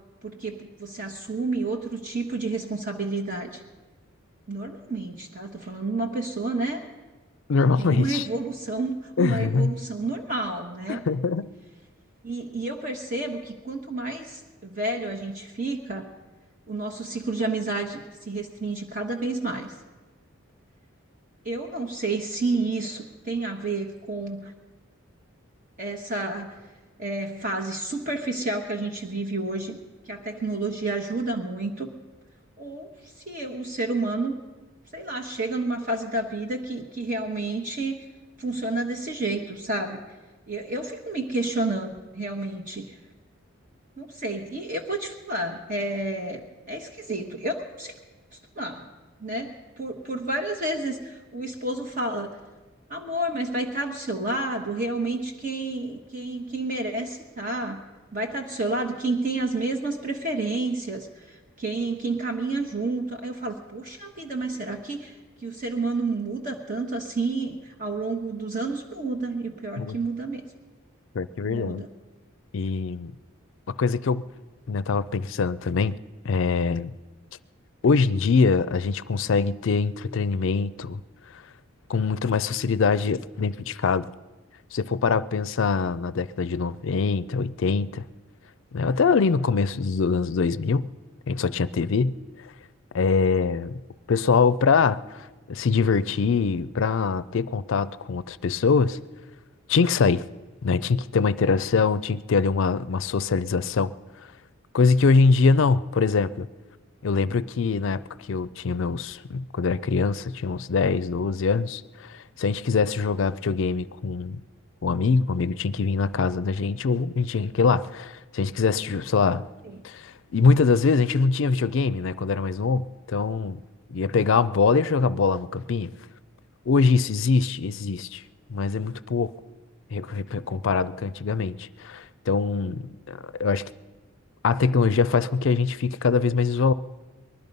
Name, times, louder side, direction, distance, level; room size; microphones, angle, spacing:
voice 1, 0.2-3.6 4.5-6.8 7.6-11.0 12.2-16.1 16.7-18.0 18.3-19.7 21.4-24.5 25.8-26.5 27.0-29.8 30.1-31.9 32.6-34.4 34.9-38.0 38.4-40.0 40.5-43.0 44.0-47.9 48.6-48.9 49.2-52.3 52.9-57.8 58.1-70.4 71.4-71.9 119.6-119.8, right 2 dB, 40° right, 1.1 m, -30 dB
voice 2, 7.5-8.3 9.2-9.7 10.9-11.5 69.8-70.0 71.1-71.8 72.5-73.1 73.7-74.2 74.7-76.0 76.2-76.9 77.8-81.0 81.9-84.1 84.7-88.0 88.7-90.9 91.3-92.2 92.9-93.8 94.1-99.0 99.7-100.2 100.6-103.9 104.7-106.5 107.0-114.4 114.8-119.4 119.8-123.6 123.9-125.9 126.7-128.2 128.5-129.3 129.9-133.6 134.4-136.7, left 4 dB, 65° left, 0.4 m, -23 dB
20.0 x 12.5 x 5.3 m
head